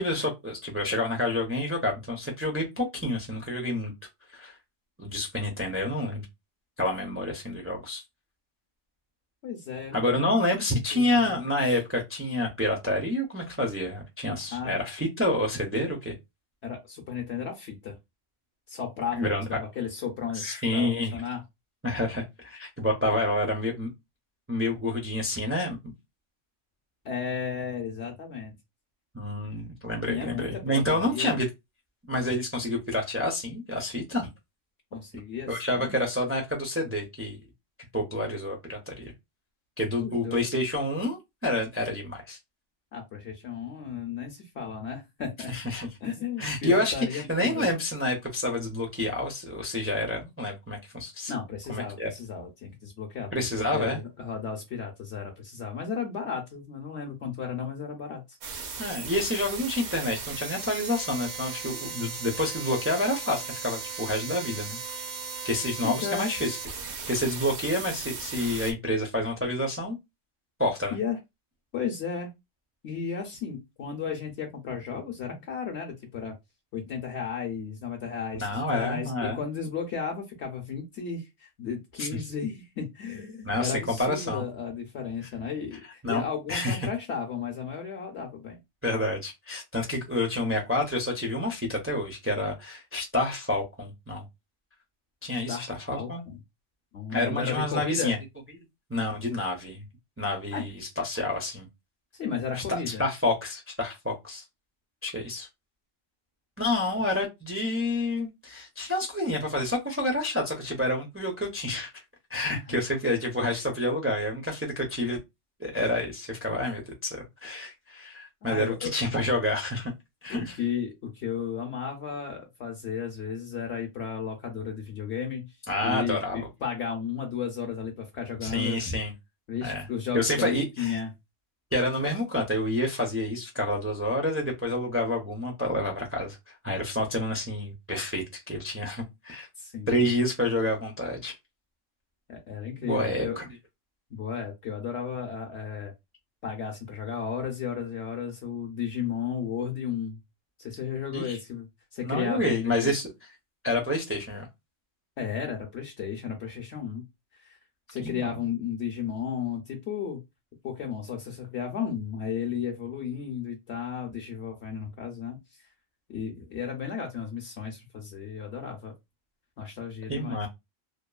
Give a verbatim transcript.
Eu só, tipo, eu chegava na casa de alguém e jogava. Então eu sempre joguei pouquinho, assim, nunca joguei muito. O de Super Nintendo, aí eu não lembro. Aquela memória, assim, dos jogos. Pois é, eu Agora eu não não lembro se tinha, na época, tinha pirataria ou como é que fazia? Tinha, era Ah, fita ou C D ou o quê? era, Super Nintendo era fita. Soprava, Grande. tirava aquele soprão para ela Sim. funcionar. E botava ela, era meio, meio gordinha assim, né? É, exatamente. Hum, lembrei, Tinha lembrei. muita Então não tinha. pirataria. vi- Mas eles conseguiram piratear, assim, as fitas? Conseguia Eu achava que sim. era só na época do C D que, que popularizou a pirataria. Porque do, Os o dois. PlayStation um era, era demais. Ah, PlayStation um nem se fala, né? E eu acho que, Pirataria eu nem pura. lembro se na época precisava desbloquear ou se, ou se já era, não lembro como é que, fun- Não, como é precisava, que era. precisava. Tinha que desbloquear para Precisava, poder é? rodar os piratas. Era, precisava. Mas era barato. Eu não lembro quanto era, não, mas era barato. É, e esse jogo não tinha internet, não tinha nem atualização, né? Então acho que o- o- depois que desbloqueava era fácil, né? Ficava tipo o resto da vida, né? Porque esses Pois novos que é é. mais difícil. Porque você desbloqueia, mas se, se a empresa faz uma atualização, corta, né? E é. Pois é. E assim, quando a gente ia comprar jogos, era caro, né? Era Tipo, era oitenta reais, noventa reais, Não, sessenta é, reais. E é. quando desbloqueava, ficava vinte, de- quinze. Não, Era sem comparação. absurda a diferença, né? E, e Não, alguns não prestavam, mas a maioria rodava bem. verdade. Tanto que eu tinha um sessenta e quatro e eu só tive uma fita até hoje, que era Star Falcon. Não. Tinha isso, Star Star Falcon? Falcon. Não, Era ele uma de era de umas corrida? navezinhas. Não, de nave. É, Nave espacial, assim. sim, mas era Star, corrida. Star Fox. Star Fox. Acho que é isso. Não, era de. Tinha umas coisinhas pra fazer, só que o jogo era chato, só que tipo, era o único jogo que eu tinha. Que eu sempre, tipo, o resto só podia alugar. E a única fita que eu tive era esse. Eu ficava, ai meu Deus do céu. Mas Ah, era o que eu, tinha pra jogar. O que, o que eu amava fazer às vezes era ir para locadora de videogame Ah, e, e adorava. pagar uma, duas horas ali para ficar Sim, jogando. sim. Vixe, É. os Eu jogos que sempre. ali E, tinha. e era no mesmo canto. Aí eu ia, fazia isso, ficava lá duas horas e depois alugava alguma pra levar pra casa. Aí era o final de semana assim, perfeito, que eu tinha três Sim, dias pra jogar à vontade. é- era Boa incrível. Eu, época. boa época, eu adorava a- é, pagar assim para jogar horas e horas e horas o Digimon World um. Não sei se você já jogou Ixi, esse. Você não criava o joguei, mas bicho. isso era PlayStation já. Era, era PlayStation, era PlayStation um. Você criava um, um Digimon, tipo o Pokémon, só que você só criava um. Aí ele ia evoluindo e tal, Digivolvendo no caso, né? E, e era bem legal, tinha umas missões pra fazer, eu adorava. Nostalgia Que demais. massa.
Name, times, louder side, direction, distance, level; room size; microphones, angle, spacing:
voice 1, 0.0-3.9 4.3-4.5 5.0-6.2 6.8-8.0 9.9-16.1 19.2-19.5 20.4-21.1 21.8-23.9 24.5-25.9 29.1-31.5 32.1-34.3 35.5-37.4 37.9-39.1 39.8-42.4 45.5-45.9 46.4-51.3 51.7-52.1 53.3-54.0 58.8-64.8 65.4-66.6 67.1-70.0 70.6-71.0 78.4-79.4 82.0-82.1 83.4-84.4 86.0-86.2 86.5-86.8 88.8-94.2 95.2-96.2 97.1-98.2 98.9-99.8 100.2-100.7 101.0-101.6 102.5-104.4 105.0-105.5 106.6-111.9 112.3-115.2 115.6-119.9 120.2-120.6 125.7-126.5 128.4-129.1 129.6-129.8 130.1-131.0 131.7-139.5 139.9-141.3 142.8-143.4 151.1-151.4 152.0-153.1 153.6-154.5 158.0-158.3 170.1-170.5, left 1 dB, 20° right, 0.3 m, -28 dB
voice 2, 9.4-10.4 10.9-11.8 14.5-14.7 16.6-18.0 18.7-21.4 27.0-28.6 30.1-31.3 34.9-35.9 40.0-40.4 42.9-45.6 46.0-47.7 51.3-58.4 65.8-66.3 70.9-71.2 71.7-72.3 72.8-76.4 76.7-88.6 95.3-96.3 96.9-98.1 100.5-100.6 102.1-103.0 112.5-112.8 118.4-118.9 120.3-125.6 125.8-128.8 129.5-131.1 139.6-140.1 142.3-143.4 144.1-145.9 146.4-150.2 150.6-151.7 151.9-152.9 155.2-157.0 157.3-157.6 157.9-160.2 160.6-165.6 166.1-168.9 169.6-170.5, left 7 dB, 65° left, 0.8 m, -34 dB
sound 1, 58.4-68.7, right 5 dB, 65° right, 0.9 m, -37 dB
2.8 x 2.2 x 2.3 m
omnidirectional pair, 1.3 m